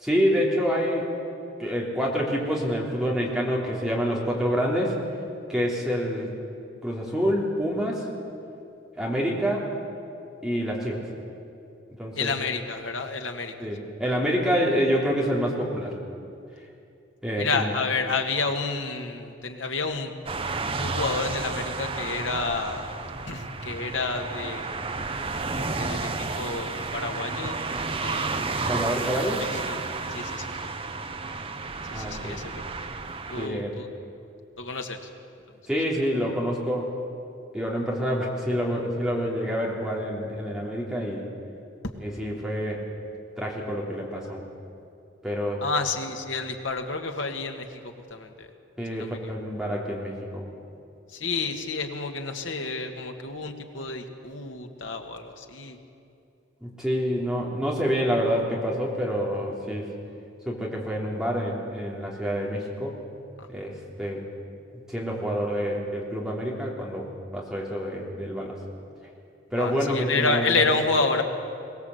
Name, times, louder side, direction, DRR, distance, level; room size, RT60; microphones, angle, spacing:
voice 1, 0.0-1.1 1.6-4.9 5.5-6.3 6.8-8.0 9.0-9.7 10.4-11.0 12.0-12.3 13.6-15.9 17.2-17.7 28.5-29.4 31.9-32.4 33.4-33.7 35.7-36.9 37.5-41.3 42.0-42.8 43.4-44.4 45.2-45.6 48.8-50.4 56.6-59.8 60.5-63.0 63.5-64.2 64.9-67.1 67.3-68.6 69.5-70.6, equal, 5° right, -4 dB, 3.5 m, -27 dB
voice 2, 12.2-13.5 17.4-20.1 20.8-23.0 23.3-24.7 25.6-27.6 28.0-28.4 29.6-29.8 30.1-30.7 31.9-32.6 33.3-33.9 34.6-35.0 45.6-47.8 48.1-48.5 48.9-49.4 51.1-55.8 63.4-63.5 69.6-71.2, left 4 dB, 85° left, 4 dB, 1.9 m, -29 dB
sound 1, 20.3-33.5, right 3 dB, 30° right, 0.9 m, -31 dB
22.5 x 18.5 x 8.1 m, 2.6 s
head